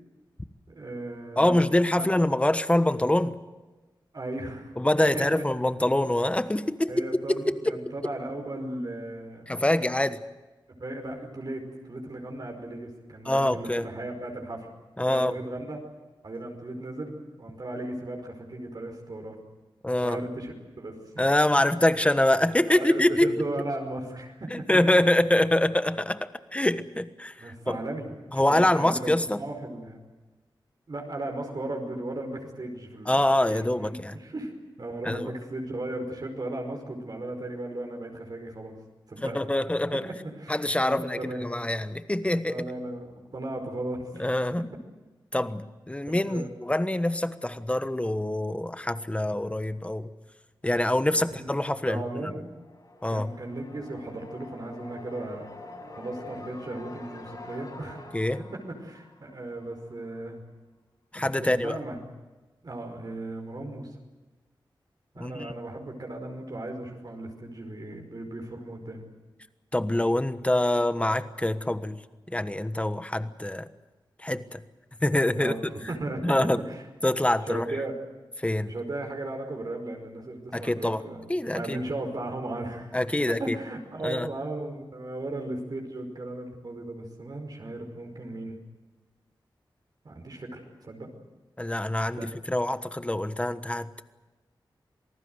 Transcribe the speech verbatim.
اه، مش دي الحفله اللي ما غيرش فيها البنطلون ايوه. وبدا يتعرف من بنطلونه ها؟ هي طل... كان طالع الاول آه، خفاجي عادي. فهي لا توليت توليت اللي غنى قبل ليجاسي، كان ده اه، اللي كان اوكي. المسرحيه بتاعت الحفله. اول توليت اه. غنى، بعدين قام توليت نزل، وقام طلع ليجاسي بقى بخفاجي طريقه وراه، غير اه. التيشيرت بس. اه، ما عرفتكش انا بقى. غير التيشيرت هو قلع المصري. بس عالمي. هو قلع عالمي، خلي الماسك يا بالك اسطى؟ تسمعه في ال... لا قلع الماسك ورا ال- ورا الباك ستيج في ال... اه، اه، يا دوبك يعني. لما راح يا الباك دوبك. ستيج غير التيشيرت وقلع الماسك، وطلع لنا تاني بقى اللي هو انا بقيت خفاجي خلاص، صدقني. محدش يعرفنا اكيد يا انا جماعه يعني. انا انا اقتنعت خلاص. آه. طب مين مغني نفسك تحضر له حفله قريب، او يعني او نفسك تحضر له حفله امتى؟ كعموم كان اه. كان ليجاسي وحضرت له، فانا عايز ان انا كده خلاص ارضيت شهوتي الموسيقيه. اوكي. آه، بس آه، حد تاني بقى؟ صدقني ما اه آه، مروان موسى. انا انا بحب الكلام ده موت، وعايز اشوفه على الستيج بي- بي- بيفورم قدامي. طب لو انت معاك كابل، يعني انت وحد حتة. اه. تطلع مش تروح هوديها مش فين؟ هوديها حاجه لها علاقه بالراب، لان الناس اللي بتسمع اكيد راب طبعا، آه، اكيد يعني اكيد. مش هقف معاهم على اكيد اكيد. اقف اه. معاهم ورا الستيج والكلام الفاضي ده، بس ما مش عارف ممكن مين. ما عنديش فكره تصدق. لا، انا عندي لا. فكرة واعتقد لو قلتها انت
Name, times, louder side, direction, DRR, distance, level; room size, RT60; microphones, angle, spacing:
voice 1, 0.7-1.5 2.0-2.1 4.1-4.7 5.0-5.3 6.9-9.5 10.8-14.7 15.0-15.8 16.2-19.4 20.0-21.4 22.7-24.7 27.4-28.1 28.5-30.0 30.9-34.5 34.8-38.8 39.1-39.4 39.9-41.5 42.5-44.3 46.3-46.5 51.1-51.5 51.9-52.5 53.1-55.5 55.9-58.1 58.5-60.4 61.2-62.0 62.6-63.9 65.1-69.0 75.3-76.4 76.6-76.8 77.5-78.0 78.6-81.2 81.5-83.0 83.4-88.6 90.0-91.1 92.2-92.3, right 2 dB, 50° right, 2 dB, 5.2 m, -36 dB
voice 2, 1.4-3.4 4.8-6.9 7.3-7.8 9.5-10.2 13.2-13.9 15.0-15.3 19.8-20.2 21.2-23.3 24.5-27.8 28.3-29.4 33.1-34.2 35.0-35.3 39.2-40.1 40.5-42.7 44.2-44.7 45.3-50.1 50.6-52.3 53.0-53.3 58.1-58.4 61.1-61.8 65.2-65.5 69.7-72.0 72.3-73.7 74.2-74.6 75.0-75.5 76.2-76.6 77.0-77.6 78.4-78.7 80.5-81.0 81.3-81.8 82.9-83.6 84.0-84.3 91.6-94.1, left 1 dB, 15° left, 12 dB, 1.3 m, -25 dB
sound 1, 52.3-60.0, left 2 dB, 50° left, 7.6 m, -46 dB
27.0 x 19.0 x 8.0 m, 1.2 s
wide cardioid pair, 80°, 8 cm